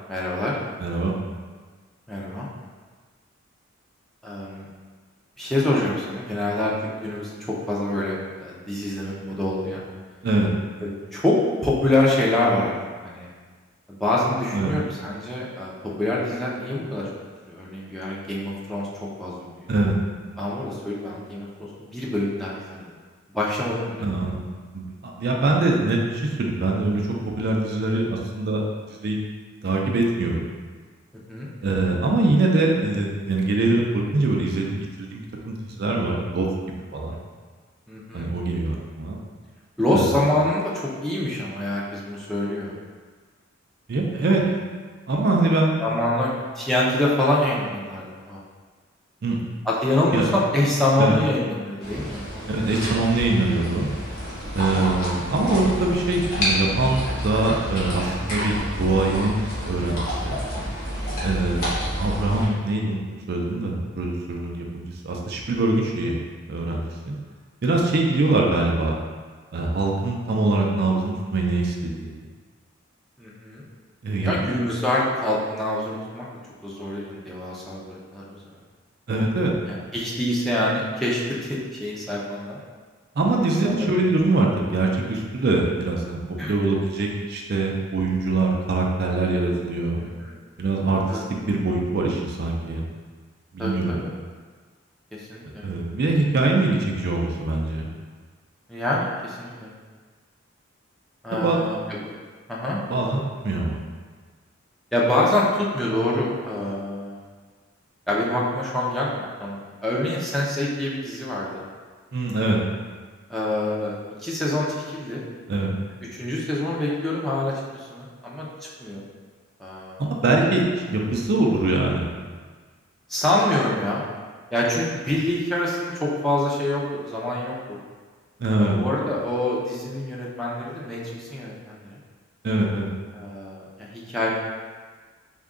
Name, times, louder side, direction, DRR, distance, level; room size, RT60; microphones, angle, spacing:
voice 1, 0.1-0.6 2.1-2.5 4.2-4.7 5.4-9.8 10.8-11.4 11.6-12.7 13.0-13.3 13.9-17.2 17.5-19.7 20.4-22.9 23.3-24.1 31.3-31.5 37.1-37.2 37.9-38.3 39.8-42.7 44.4-44.5 45.8-48.4 49.6-52.3 73.2-73.6 74.2-76.3 76.6-78.4 79.7-82.6 83.4-84.0 86.4-86.5 90.0-90.3 91.1-91.3 93.6-94.1 95.1-95.7 98.7-99.7 101.2-102.0 102.5-102.8 104.9-107.2 108.1-111.6 113.3-115.2 116.1-117.5 117.9-119.0 119.6-120.0 123.1-124.0 124.5-127.8 128.6-132.0 133.1-134.3, left 1 dB, ahead, -7 dB, 0.5 m, -26 dB
voice 2, 0.8-1.1 10.2-10.5 14.5-14.7 19.7-20.0 24.0-24.4 24.7-27.1 27.4-28.6 29.0-29.2 29.6-30.5 31.6-36.5 36.9-37.2 38.1-39.2 39.9-40.1 43.9-44.4 45.1-45.8 49.2-49.4 50.1-50.3 51.0-51.1 52.5-53.9 54.5-60.4 61.2-61.6 62.0-63.0 63.3-66.2 66.5-67.2 67.6-69.0 69.5-72.3 74.0-74.3 79.1-79.5 83.2-86.2 86.5-90.0 90.6-92.9 93.5-94.0 95.6-97.9 101.3-101.6 102.9-103.2 103.4-103.8 112.1-112.6 115.5-115.7 120.0-120.6 120.9-122.1 128.4-128.8 132.4-132.9, right 2 dB, 55° right, 0 dB, 0.4 m, -23 dB
sound 1, 51.8-62.5, equal, 50° left, 1.2 m, -29 dB
3.6 x 2.2 x 3.6 m, 1.5 s
head